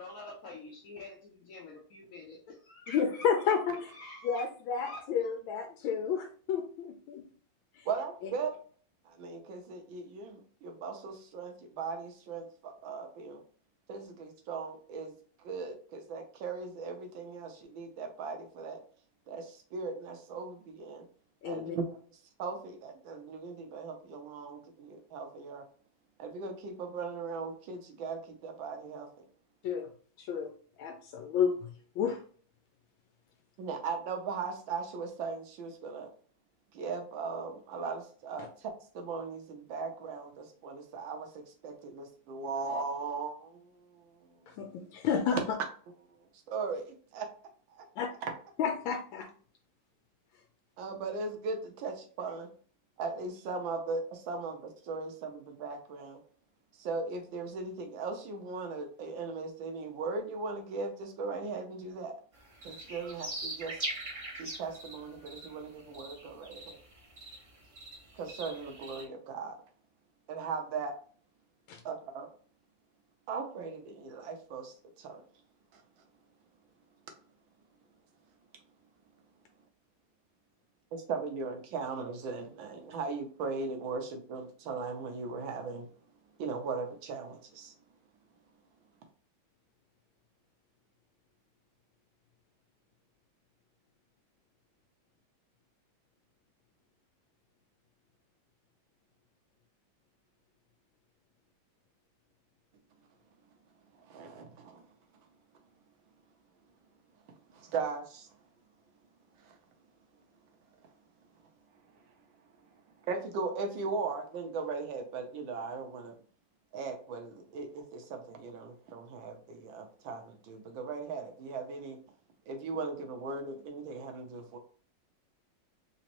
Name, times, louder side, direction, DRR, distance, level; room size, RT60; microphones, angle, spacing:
voice 1, 0.0-3.6 3.9-4.5 4.8-5.3, left 2 dB, 60° left, -2 dB, 1.0 m, -47 dB
voice 2, 2.9-3.8 4.2-7.2 7.8-7.9 21.4-21.8 29.6-29.9 30.2-30.5 30.8-31.6 32.0-32.2 44.5-45.4 48.0-48.1 48.6-49.3 71.7-71.8, left 7 dB, 85° left, 5 dB, 1.4 m, -31 dB
voice 3, 7.8-8.6 9.0-13.4 13.9-15.1 15.4-18.8 19.3-21.1 21.4-25.6 26.2-29.3 33.6-36.1 36.7-44.3 46.5-47.3 47.7-47.8 50.8-52.5 53.0-56.2 56.8-62.1 62.6-63.8 64.4-66.8 68.1-69.6 70.3-70.9 71.8-72.3 73.3-75.2 75.7-75.8 80.9-85.9 86.4-87.7 103.9-104.8 107.5-108.3 109.4-109.6 113.0-116.2 116.7-122.0 122.5-124.6, right 4 dB, 75° right, 4 dB, 1.6 m, -38 dB
sound 1, 62.3-69.1, right 1 dB, 30° right, 1.1 m, -42 dB
4.1 x 3.1 x 3.0 m, 0.44 s
omnidirectional pair, 2.1 m